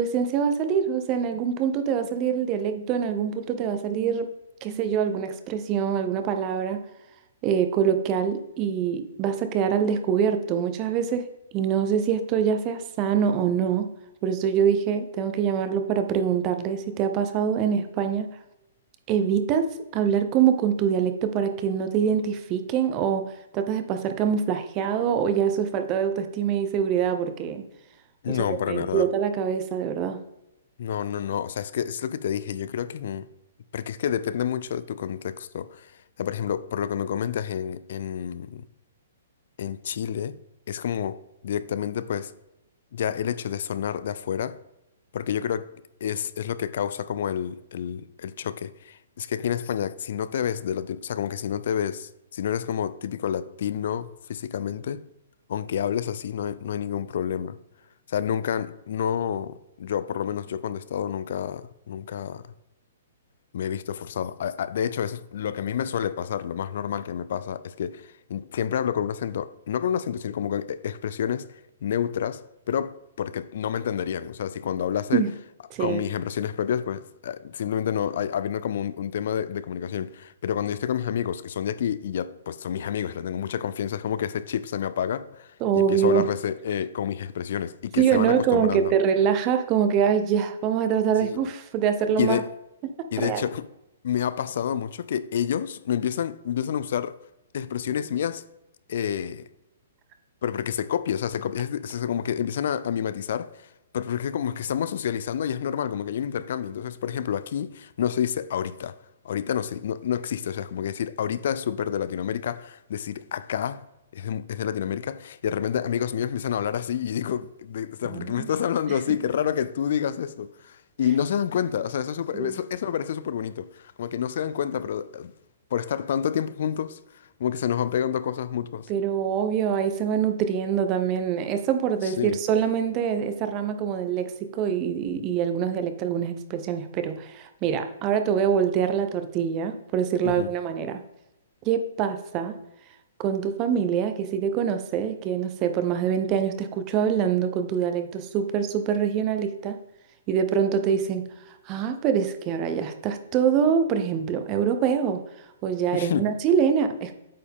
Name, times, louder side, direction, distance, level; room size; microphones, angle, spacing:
voice 1, 0.0-4.3 4.6-6.8 7.4-13.9 14.2-18.3 19.1-23.3 23.5-27.6 28.3-30.2 75.1-75.3 75.7-76.0 85.6-86.3 88.0-92.4 92.8-92.9 93.2-93.4 118.1-118.5 122.3-122.6 128.9-141.0 141.6-142.6 143.2-149.8 150.3-151.3 151.7-155.2 155.6-157.2, right 8 dB, 30° right, 0.6 m, -24 dB
voice 2, 28.2-29.1 30.8-33.3 33.7-38.6 39.6-40.4 40.7-42.3 42.9-44.6 45.1-45.7 46.0-55.0 55.5-57.6 58.1-62.5 63.5-75.2 75.8-88.9 91.2-91.4 92.2-92.5 93.1-93.7 94.0-97.2 97.5-98.4 98.9-99.4 100.4-109.0 109.2-113.8 114.1-125.3 125.7-128.9 132.0-132.4 140.2-140.5 155.9-156.3, left 9 dB, 60° left, 0.3 m, -29 dB
8.5 x 4.5 x 3.6 m
hypercardioid pair, 150°, 0 cm